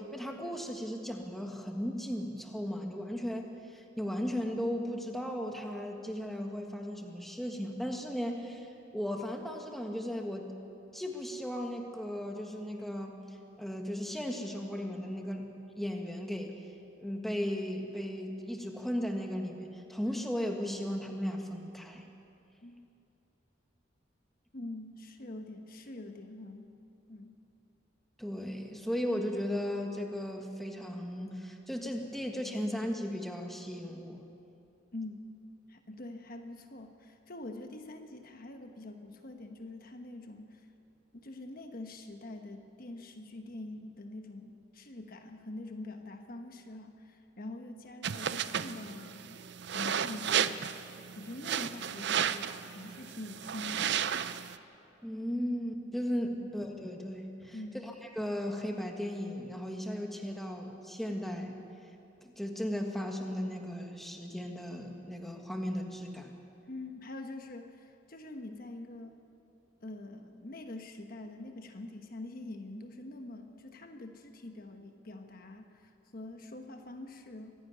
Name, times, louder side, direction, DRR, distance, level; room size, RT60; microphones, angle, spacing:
voice 1, 0.0-10.5 10.9-13.2 13.6-15.5 15.8-16.6 17.0-22.0 28.2-34.2 55.0-57.6 57.8-61.6 62.2-66.3, equal, ahead, 2 dB, 1.5 m, -36 dB
voice 2, 24.5-26.7 27.1-27.3 34.9-35.2 35.7-40.7 41.1-49.4 49.7-50.6 51.2-54.3 56.4-56.5 57.5-57.9 66.7-69.2 69.8-77.5, left 2 dB, 45° left, 5 dB, 1.2 m, -45 dB
sound 1, 48.0-54.6, right 8 dB, 60° right, 0.5 m, -33 dB
24.5 x 11.5 x 9.5 m, 2.8 s
head